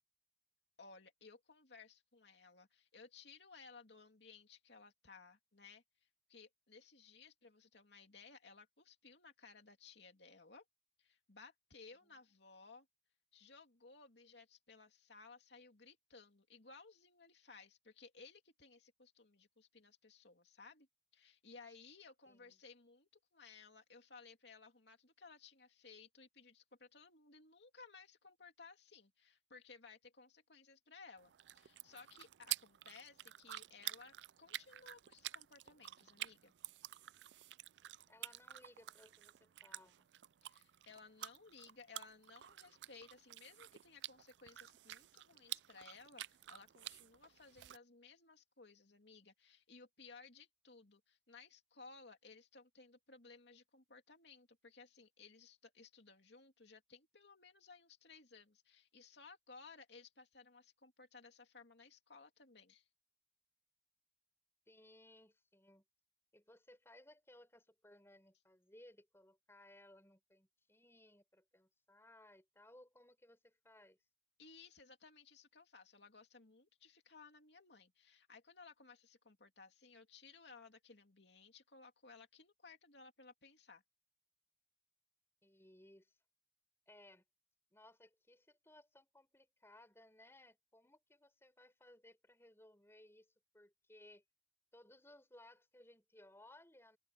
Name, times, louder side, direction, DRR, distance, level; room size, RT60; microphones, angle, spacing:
voice 1, 0.8-10.6 11.0-12.9 13.3-20.9 21.1-36.5 40.5-62.9 74.4-83.8, left 4 dB, 70° left, 2.6 m, -60 dB
voice 2, 11.8-12.3 22.3-22.6 38.1-40.1 64.7-65.8 66.3-74.0 85.4-86.2 86.9-87.2 87.7-94.2 94.7-97.0, left 1 dB, 15° left, 4.5 m, -63 dB
sound 1, 31.2-47.8, right 14 dB, 75° right, 0.4 m, -50 dB
open air
head